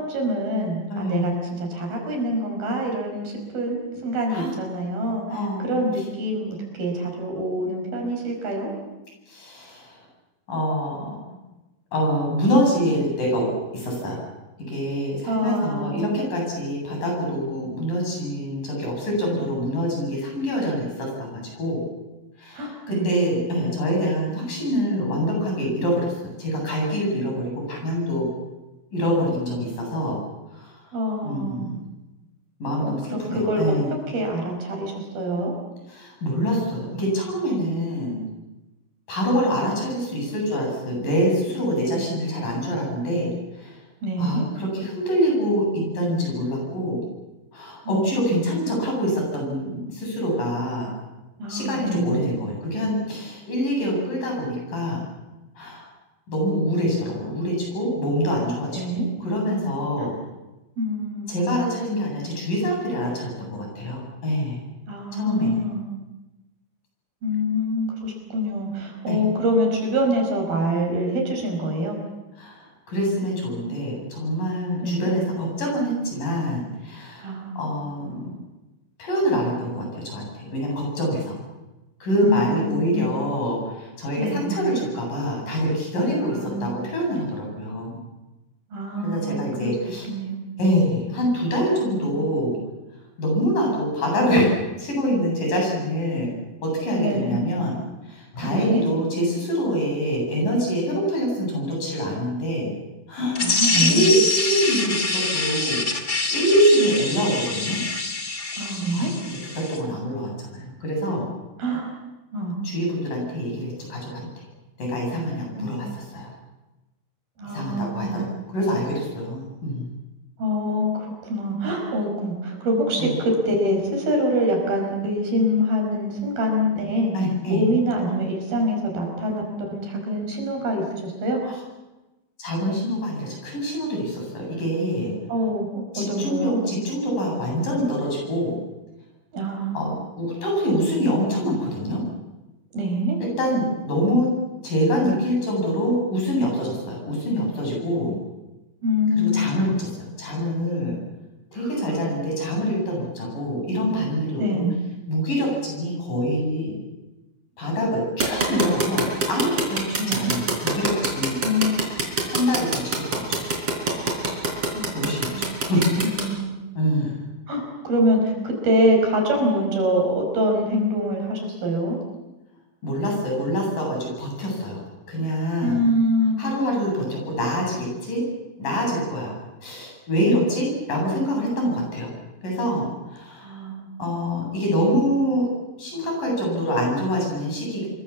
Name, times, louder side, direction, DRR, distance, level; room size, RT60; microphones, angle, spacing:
voice 1, 0.0-5.3 5.6-8.7 15.3-16.1 22.5-23.1 30.9-31.6 32.8-33.8 34.1-35.5 44.0-44.5 47.8-48.5 51.4-52.1 58.7-59.1 60.0-60.1 60.8-61.3 64.9-65.9 67.2-72.0 74.8-75.1 77.2-77.7 82.2-83.2 84.2-84.6 86.2-86.7 88.7-89.8 90.1-90.4 91.9-92.2 97.0-97.5 98.4-98.9 103.4-104.1 108.6-109.1 111.6-111.9 112.3-112.5 115.6-115.8 117.4-118.2 120.4-127.1 127.5-131.4 135.3-136.6 139.3-139.9 142.7-143.2 148.8-149.6 151.8-152.1 154.4-154.7 160.0-160.3 161.4-161.7 164.7-164.9 165.3-165.5 166.0-166.5 167.5-172.0 175.6-176.4 183.4-183.9, equal, 60° right, 2 dB, 7.1 m, -25 dB
voice 2, 0.9-1.3 4.3-4.5 5.3-5.8 9.3-10.0 10.5-11.1 11.9-14.2 14.7-21.3 21.6-21.8 22.4-28.3 28.9-30.2 30.5-30.8 31.2-31.8 32.6-34.0 35.9-38.2 39.1-43.8 44.2-47.0 47.5-50.9 51.5-55.0 55.6-55.9 56.3-60.2 61.3-64.6 65.1-65.6 69.1-69.2 72.4-77.3 77.6-78.3 79.0-81.4 82.0-88.0 89.0-90.1 90.6-92.6 93.2-96.3 96.6-97.8 98.1-102.7 103.1-105.8 106.3-107.8 108.9-111.3 112.6-114.3 114.8-115.9 116.1-116.3 117.5-119.9 123.0-123.1 127.1-127.7 131.4-131.5 132.4-135.2 135.9-138.6 139.7-142.0 143.2-144.3 144.6-148.2 149.2-151.0 151.5-154.6 155.1-156.8 157.6-161.4 162.3-163.5 164.9-165.9 166.7-167.2 172.8-174.8 175.1-175.8 176.4-178.2 178.6-179.3 179.6-182.1 182.4-183.7 184.0-185.5 185.8-187.9, equal, 50° left, 0 dB, 9.6 m, -25 dB
sound 1, 103.3-109.8, left 3 dB, 25° left, 1.5 m, -25 dB
sound 2, 158.2-166.2, right 3 dB, 35° right, 5.0 m, -24 dB
27.5 x 24.0 x 7.3 m, 1.1 s
omnidirectional pair, 4.9 m